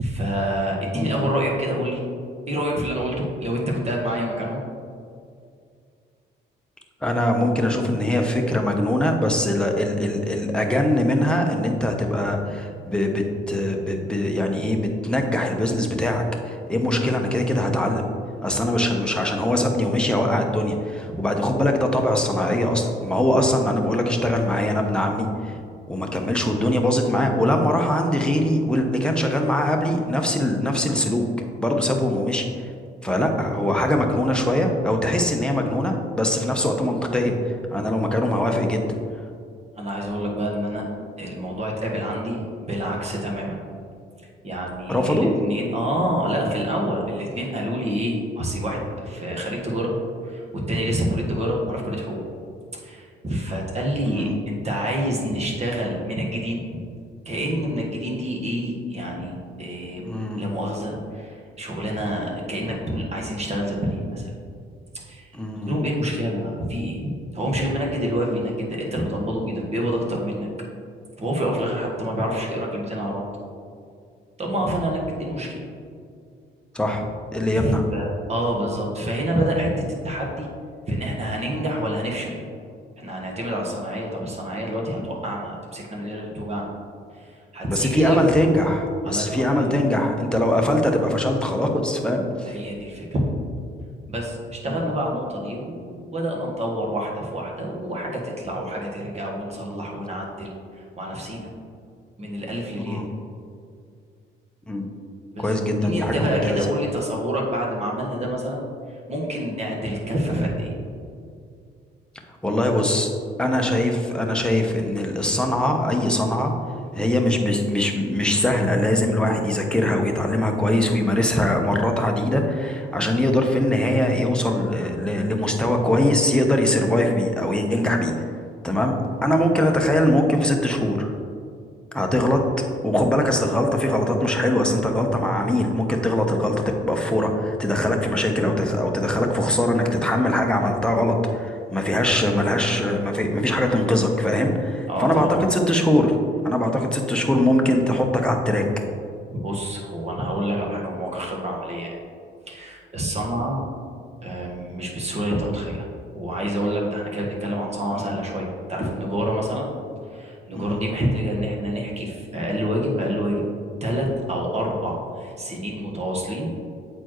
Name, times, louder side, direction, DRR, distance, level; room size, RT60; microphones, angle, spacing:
voice 1, 0.0-2.0 2.5-4.6 21.1-21.2 39.8-40.8 41.2-43.6 44.4-49.9 50.2-52.2 52.8-56.8 57.2-60.1 60.3-64.3 65.1-65.3 65.7-67.0 67.3-70.5 71.2-73.2 74.4-75.6 77.5-79.7 80.0-80.5 80.9-82.4 83.0-86.7 87.2-87.3 87.5-88.2 89.0-89.7 92.4-93.2 94.1-101.5 102.2-103.0 105.3-105.5 105.8-110.7 144.9-145.3 149.3-152.0 152.5-153.6 154.2-155.9 156.1-159.7 160.1-163.4 163.8-166.5, equal, 35° right, -1 dB, 1.4 m, -27 dB
voice 2, 7.0-18.0 18.4-25.6 25.9-31.2 31.6-32.5 33.0-38.9 44.9-45.3 54.0-54.4 60.0-60.4 65.3-65.8 76.7-77.0 77.3-77.8 87.7-92.5 99.6-99.8 102.8-103.1 104.7-104.9 105.4-106.7 112.4-113.1 113.4-116.6 116.9-128.1 128.6-129.0 129.2-131.1 131.9-132.4 132.8-146.2 146.4-148.6 158.0-158.1 160.5-160.8, left 1 dB, 5° left, 2 dB, 0.8 m, -22 dB
8.1 x 4.3 x 3.1 m, 2.3 s
cardioid pair, 90°, 20 cm